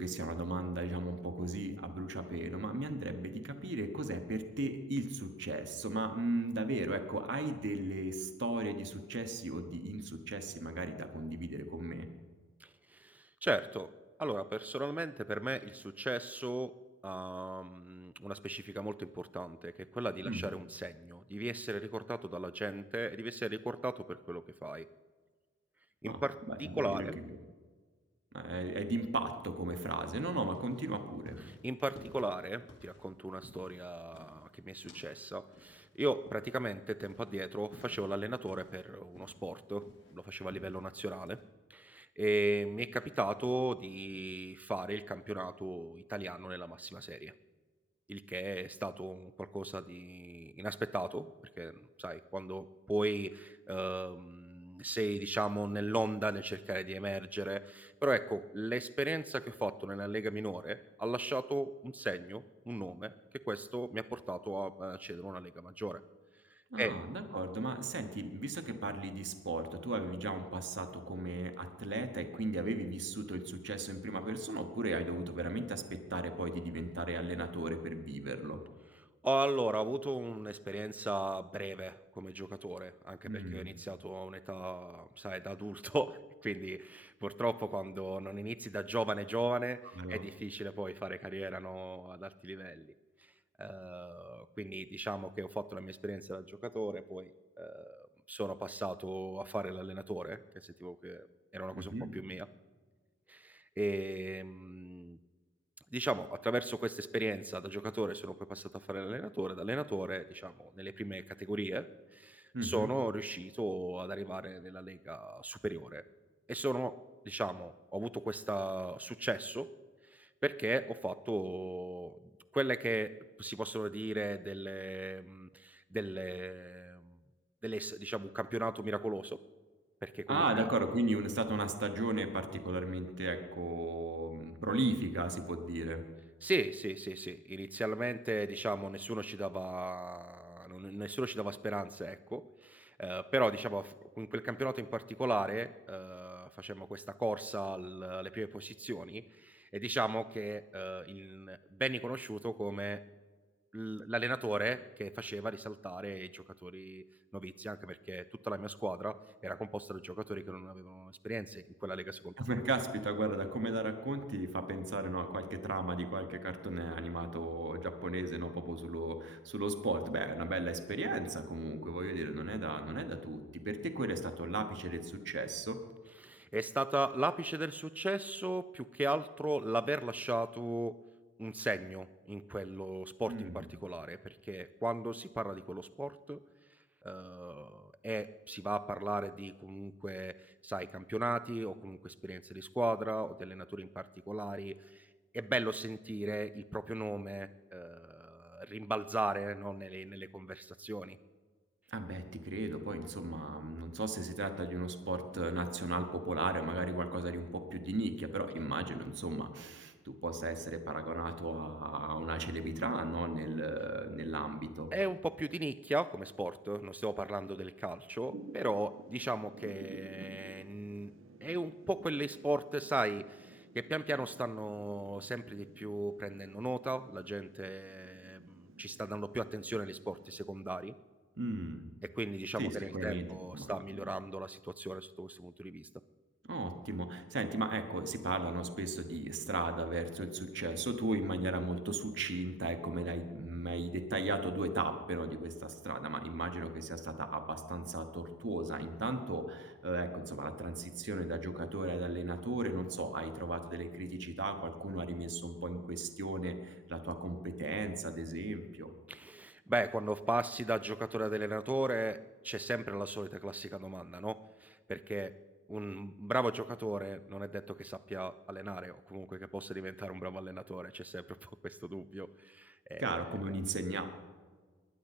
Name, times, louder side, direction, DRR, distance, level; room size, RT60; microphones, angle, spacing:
voice 1, 0.0-12.1 20.2-20.4 26.1-26.2 26.5-27.4 28.3-31.4 66.7-78.6 83.2-83.7 90.0-90.2 101.7-102.1 112.5-112.9 130.3-136.0 162.4-175.8 183.3-183.6 201.9-214.9 231.4-231.8 232.6-233.3 233.5-233.7 236.5-258.9 273.0-274.1, right 2 dB, 60° right, 8 dB, 1.1 m, -36 dB
voice 2, 12.6-24.9 26.0-27.2 31.5-41.4 41.7-47.3 48.1-51.3 51.6-66.0 66.8-67.0 79.2-92.9 93.6-101.3 101.5-102.5 103.3-105.2 105.9-111.9 112.1-116.0 116.5-119.8 120.1-122.2 122.5-127.2 127.6-129.4 130.0-130.7 136.4-153.0 153.7-157.0 157.3-162.3 176.2-181.0 181.4-186.4 187.0-190.4 190.6-195.1 195.3-201.2 214.9-221.1 221.4-231.0 232.0-235.9 259.1-265.4 265.7-273.0, right 1 dB, 10° right, 14 dB, 0.3 m, -37 dB
sound 1, 29.8-35.3 35.5-38.8 39.1-40.8 41.2-41.4, left 1 dB, 65° left, 2.6 m, -55 dB
Thunder / Rain, 218.2-230.5, right 3 dB, 85° right, 0.8 m, -53 dB
20.0 x 10.0 x 4.2 m, 1.4 s
head